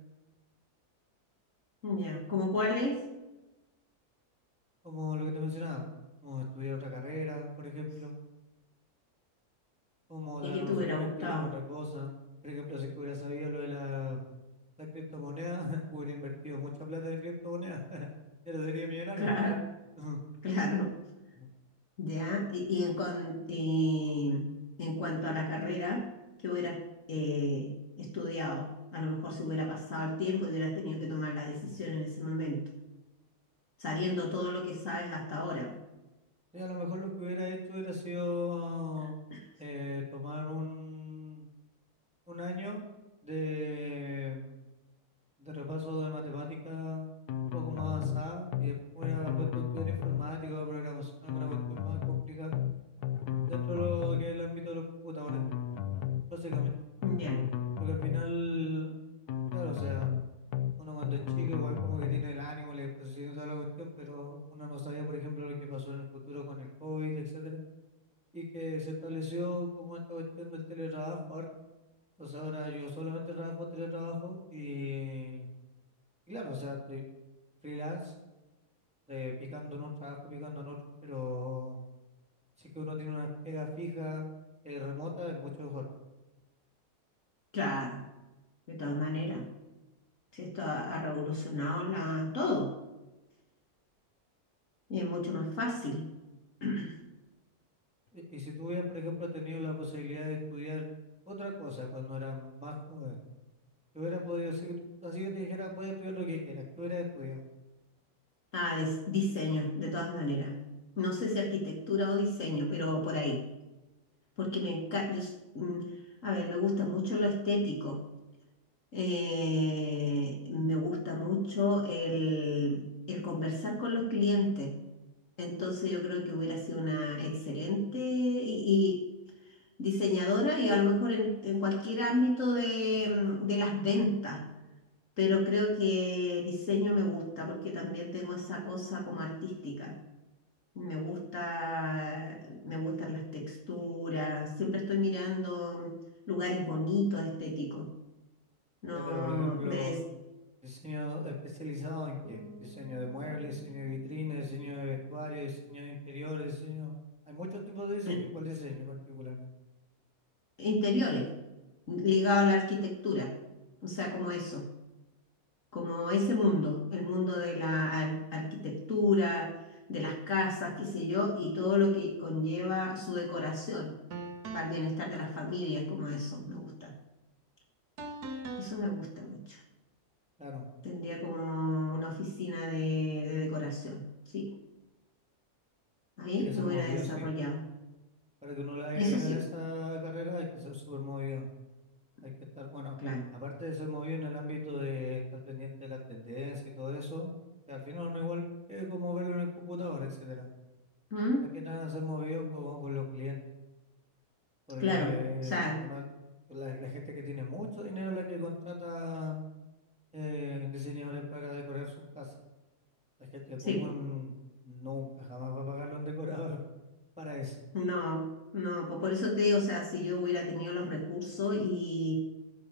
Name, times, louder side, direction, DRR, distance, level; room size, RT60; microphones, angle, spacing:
voice 1, 1.8-3.0 10.4-11.5 19.2-19.6 20.4-20.9 22.0-26.1 26.4-26.8 27.1-32.6 33.8-35.7 39.3-39.4 57.0-57.4 87.5-88.0 88.7-89.5 90.3-92.7 94.9-96.1 96.6-97.0 108.5-110.6 111.0-113.4 114.4-115.9 116.2-118.0 118.9-124.8 125.4-129.0 129.8-134.5 135.2-140.0 140.8-146.0 146.3-147.9 148.8-150.0 158.1-158.2 160.6-161.3 161.9-163.3 163.8-164.7 165.7-169.5 169.9-174.0 174.5-176.9 178.6-179.6 180.8-184.1 184.3-184.5 186.2-187.6 189.0-189.5 193.0-193.3 201.1-201.5 204.8-205.8 213.7-213.9 217.7-218.3 218.5-222.1, left 2 dB, 55° left, 1 dB, 1.8 m, -31 dB
voice 2, 4.8-5.9 6.2-8.1 10.1-12.2 12.4-14.3 14.8-18.1 18.4-19.3 20.0-20.2 21.4-21.5 36.5-39.2 39.6-41.5 42.3-42.8 43.2-44.6 45.4-47.1 47.5-52.5 53.5-55.4 56.3-56.7 57.8-59.0 59.5-60.1 60.8-67.6 68.3-71.5 72.2-75.5 76.3-77.1 77.6-78.1 79.1-81.8 82.6-84.2 84.6-85.8 98.1-100.8 101.3-103.2 103.9-107.4 148.9-149.9 150.6-157.0 157.3-159.5 180.4-180.6 186.4-187.3 188.4-191.5 192.2-193.0 193.3-197.3 197.7-200.5 201.5-203.4 204.7-206.0 206.5-209.4 210.1-212.3 213.3-214.3 214.6-216.6 217.2-217.6, left 2 dB, 5° right, -2 dB, 2.5 m, -38 dB
sound 1, 47.3-48.2 48.5-48.7 49.0-50.3 51.3-52.2 52.5-52.7 53.0-54.3 55.3-56.2 56.5-56.7 57.0-58.3 59.3-60.2 60.5-60.7 61.0-62.3, left 11 dB, 85° left, 1.3 m, -33 dB
Bass guitar, 152.2-155.9, right 2 dB, 45° right, 4.5 m, -54 dB
sound 2, 173.3-173.5 174.1-174.9 178.0-178.7, right 3 dB, 85° right, 1.8 m, -41 dB
12.5 x 5.4 x 8.8 m, 1.1 s
omnidirectional pair, 1.6 m